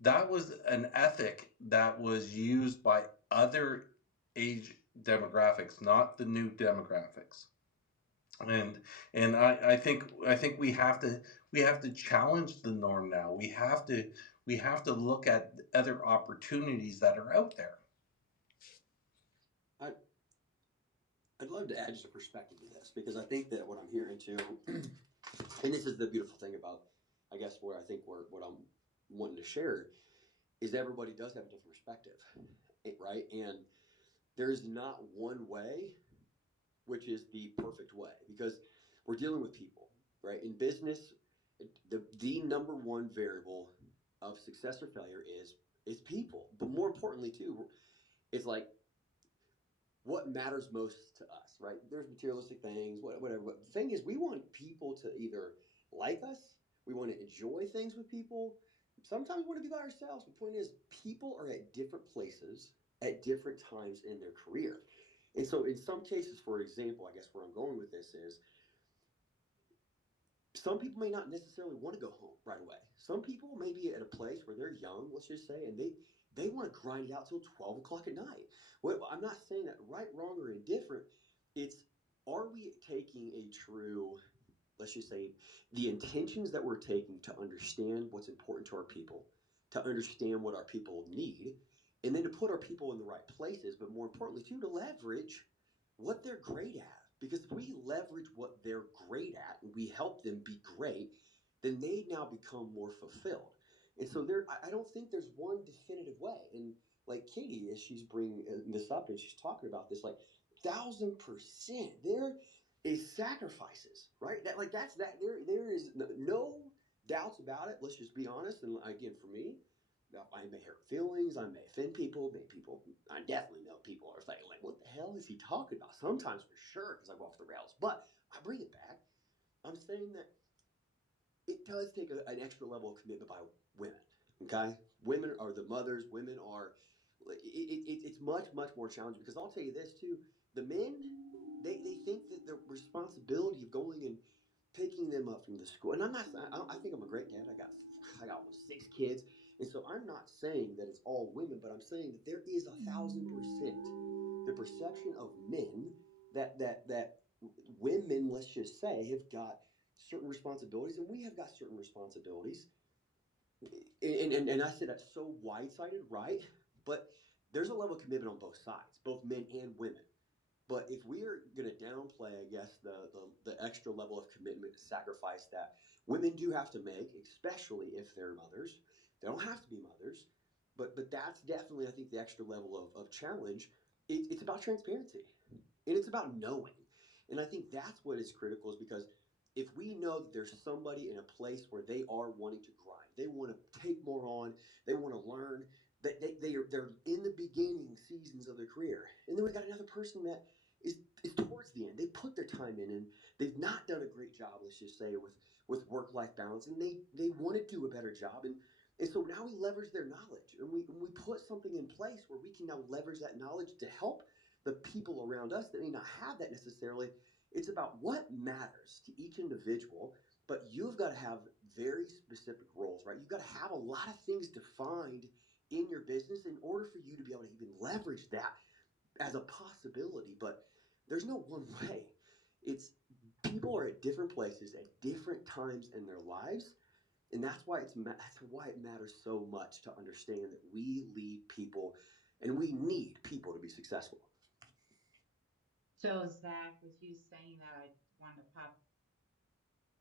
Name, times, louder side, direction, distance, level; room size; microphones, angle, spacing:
voice 1, 0.0-3.8 4.4-7.4 8.4-17.7, left 5 dB, 45° left, 0.5 m, -32 dB
voice 2, 21.4-24.9 25.2-26.8 27.3-28.6 29.1-30.3 30.6-32.5 32.8-33.6 34.4-35.9 36.9-39.8 40.2-41.1 41.6-43.9 44.2-45.5 45.9-48.0 48.3-48.6 50.0-55.5 55.9-56.5 56.9-58.5 59.0-62.7 63.0-68.6 70.5-75.9 76.3-81.0 81.6-81.8 82.3-84.3 84.8-89.2 89.7-91.5 92.0-95.4 96.0-101.1 101.6-106.7 107.1-116.7 117.0-119.6 120.1-122.8 123.1-128.0 128.3-128.9 129.6-130.2 131.5-133.5 133.7-134.0 134.4-134.8 135.0-136.7 137.3-140.2 140.5-141.1 141.6-144.2 144.7-147.7 148.0-153.7 154.5-155.9 156.3-157.1 157.4-159.5 160.0-162.6 163.6-166.5 166.9-170.0 170.7-180.2 180.8-183.7 184.1-185.2 185.5-185.6 185.9-189.0 189.6-200.4 200.8-201.0 201.2-205.3 205.7-214.1 214.7-217.1 217.5-220.1 220.5-225.3 225.7-228.8 229.2-230.5 231.1-232.4 232.6-232.9 233.4-236.7 237.3-244.1 244.6-244.7, right 1 dB, 20° right, 0.6 m, -42 dB
spectralprocessed lamp, 141.0-143.6 146.3-150.0 152.7-156.5 158.2-158.3, right 4 dB, 85° right, 0.5 m, -48 dB
voice 3, 246.0-247.9 248.2-248.7, right 1 dB, 60° right, 0.9 m, -45 dB
3.4 x 3.1 x 4.8 m
head